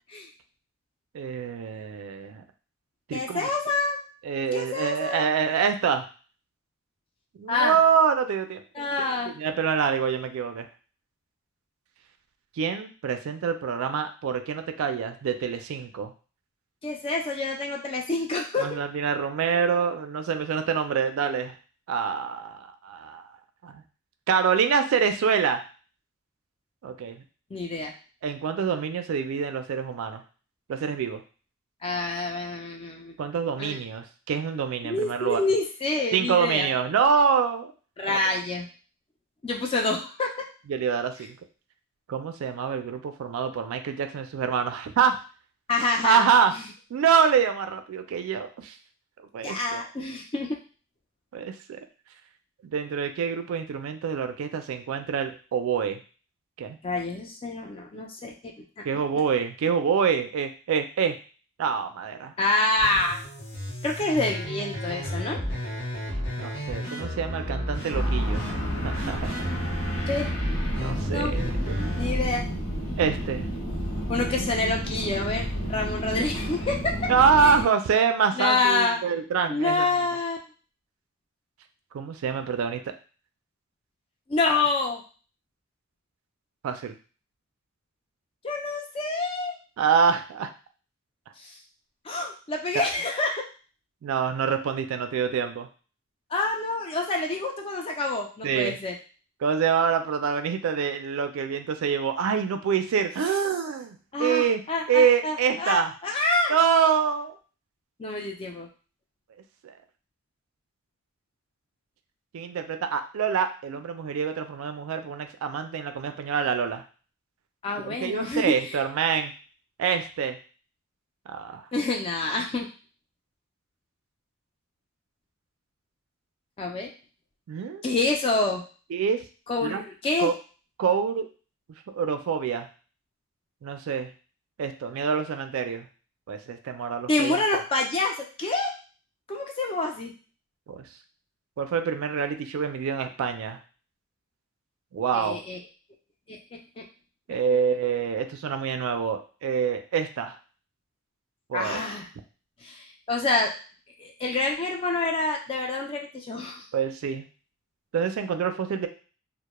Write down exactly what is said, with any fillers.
Eh, ¿Qué es eso? Eh, ¿Qué es eso? Eh, eh, esta. Ah. No, no te dio tiempo. Ah. Tiene pelo largo, yo me equivoqué. ¿Quién presenta el programa ¿Por qué no te callas? De Telecinco? ¿Qué es eso? Yo no tengo Telecinco. Martina Romero, no sé, me suena este nombre, dale. Ah, Carolina Cerezuela. Ok. Ni idea. ¿En cuántos dominios se dividen los seres humanos? Los seres vivos. Um, ¿Cuántos dominios? Uh, ¿Qué es un dominio en primer lugar? Ni sé. Cinco ni dominios. Idea. ¡No! Raya. Yo puse dos. Yo le iba a dar a cinco. ¿Cómo se llamaba el grupo formado por Michael Jackson y sus hermanos? ¡Ja! ¡Ajá! No le dio más rápido que yo. No puede ser. Puede ser. ¿Dentro de qué grupo de instrumentos de la orquesta se encuentra el oboe? ¿Qué? Rayos, no sé, no, no, no sé. ¿Qué es oboe? ¿Qué es oboe? Eh, eh, eh. No, madera. Ah, creo que es de viento eso, ¿no? No sé, ¿cómo se llama el cantante loquillo? ¿Qué? No sé. No, ni idea. Este. Uno que suene loquillo, a ver, Ramón Rodríguez. No, José Mazati Beltrán. No. ¿Cómo se llama el protagonista? ¡No! Fácil. Yo no sé. Ah. La pegué. No, no respondiste, no te dio tiempo. Ah, no, o sea, le di justo cuando se acabó. No sí. Puede ser. ¿Cómo se llamaba la protagonista de Lo que el viento se llevó? ¡Ay, no puede ser! ¡Ah! ¡Eh, ah, eh, ah, esta! Ah, ah, ¡No! No me dio tiempo. Puede ser. ¿Quién interpreta a Lola, el hombre mujeriego transformado en mujer por una ex amante en la comedia española La Lola? Ah, bueno. ¿Qué yo sé esto, hermano? Este. Ah. Nah. A ver. ¿Mm? ¿Qué es eso? ¿Qué es? Couro. ¿Qué? Courofobia. No sé. Esto, miedo a los cementerios. Pues es temor a los payasos. ¿Temor a los payasos? ¿Qué? ¿Cómo que se llamó así? Pues. ¿Cuál fue el primer reality show emitido en España? Wow. Eh, eh, eh, eh. Eh, esto suena muy de nuevo. Eh, esta. Wow. Ah, o sea, el Gran Hermano era de verdad un reality show. Pues sí. ¿Dónde se encontró el fósil de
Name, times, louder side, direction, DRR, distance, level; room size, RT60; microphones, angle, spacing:
voice 1, 1.1-2.4 3.1-3.5 4.2-6.1 7.4-10.7 12.6-16.1 18.6-21.6 21.9-23.2 23.6-23.8 24.3-25.6 26.8-27.2 28.2-30.2 30.7-31.2 33.2-35.4 36.1-37.7 38.0-38.2 40.7-41.4 42.1-45.2 46.0-46.5 46.9-48.8 49.3-49.8 51.3-51.8 52.6-56.0 56.6-56.8 58.9-61.2 61.6-62.3 66.4-68.5 68.8-69.4 70.7-72.0 73.0-73.5 77.1-79.9 81.9-82.8 86.6-87.0 89.8-90.5 94.0-95.7 98.4-98.8 99.4-104.6 104.9-105.9 106.5-107.4 109.6-109.7 112.3-116.8 117.8-119.3 119.8-120.4 121.3-121.6 127.5-127.8 128.9-129.2 129.6-129.8 130.2-130.4 130.8-131.3 131.9-132.7 133.6-134.1 134.6-135.9 136.3-137.6 140.7-140.8 141.6-143.6 144.9-145.4 147.3-150.4 151.5-151.8 156.7-157.3 157.9-158.9, right 6 dB, 80° right, 8 dB, 0.3 m, -26 dB
voice 2, 3.1-4.0 4.5-5.2 7.5-7.8 8.7-9.4 16.8-18.7 27.5-27.9 31.8-33.1 33.6-33.8 34.8-36.7 38.0-38.7 39.4-40.3 45.7-46.3 46.5-46.6 49.4-50.6 56.8-58.8 62.4-63.2 63.8-65.4 70.1-70.3 71.1-71.3 72.0-72.4 74.1-77.1 77.4-77.5 78.4-79.0 79.5-80.4 84.3-85.0 88.4-89.5 91.4-91.5 92.0-93.4 96.3-98.9 104.1-106.6 108.0-108.7 117.6-118.7 121.7-122.7 126.6-126.9 127.8-128.6 129.5-130.3 137.1-138.7 139.3-140.1 145.1-145.6 146.3-146.8 151.5-152.1 152.6-153.5 154.0-156.6, left 3 dB, 25° left, 1 dB, 0.4 m, -27 dB
sound 1, 62.8-72.3, equal, 55° left, 0.8 m, -31 dB
sound 2, 67.9-77.6, equal, 90° left, 0.9 m, -31 dB
2.2 x 2.0 x 2.9 m, 0.37 s
head